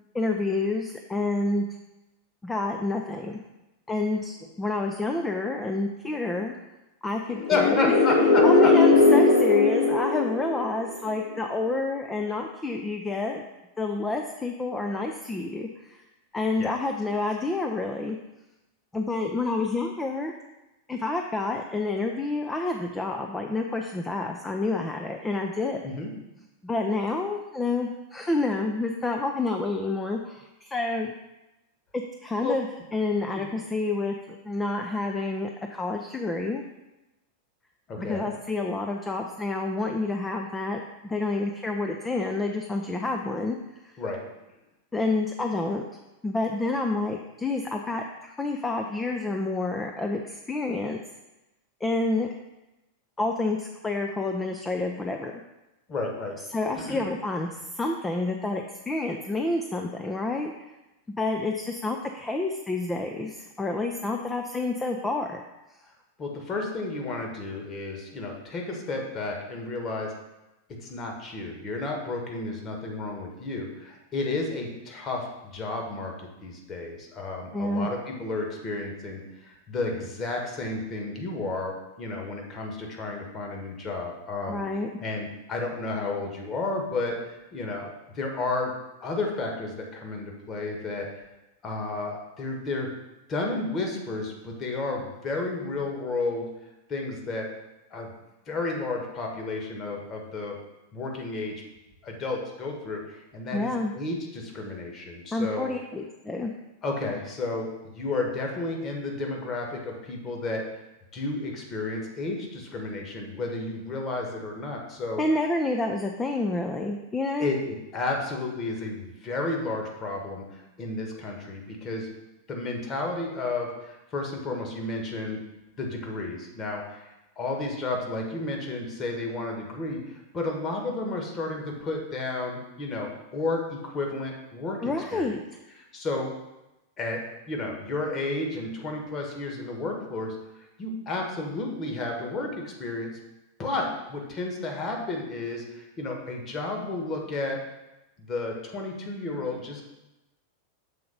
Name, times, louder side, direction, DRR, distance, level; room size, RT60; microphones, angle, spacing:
voice 1, 0.1-1.6 2.4-3.4 3.9-6.5 7.0-7.8 8.4-13.4 13.8-16.0 16.3-18.2 18.9-20.3 20.9-25.9 26.6-31.1 31.9-34.1 34.4-36.6 38.0-43.9 44.9-45.8 46.2-51.0 51.8-52.3 53.2-55.3 56.5-60.7 61.2-65.4 77.5-77.9 84.5-84.9 103.5-103.9 105.3-106.5 115.2-117.5 134.8-135.4, left 2 dB, 10° left, 3 dB, 0.5 m, -28 dB
sound 1, 7.4-11.2, left 3 dB, 70° left, 1.6 m, -19 dB
voice 2, 7.5-8.7 16.6-16.7 25.8-26.1 32.4-32.6 33.3-33.4 37.9-38.3 44.0-44.2 55.9-56.4 56.7-57.0 66.2-70.1 70.7-76.1 76.4-84.6 85.0-88.7 89.0-91.2 91.6-92.9 93.3-96.5 96.9-97.5 97.9-98.1 98.5-100.6 100.9-101.6 102.0-105.7 106.8-110.6 111.1-115.2 117.4-122.1 122.5-125.4 125.8-135.4 135.9-136.3 137.0-143.2 143.6-147.6 148.2-149.8, left 2 dB, 25° left, 1 dB, 1.3 m, -32 dB
7.1 x 3.9 x 5.1 m, 0.99 s
figure-of-eight pair, 90°, 0 cm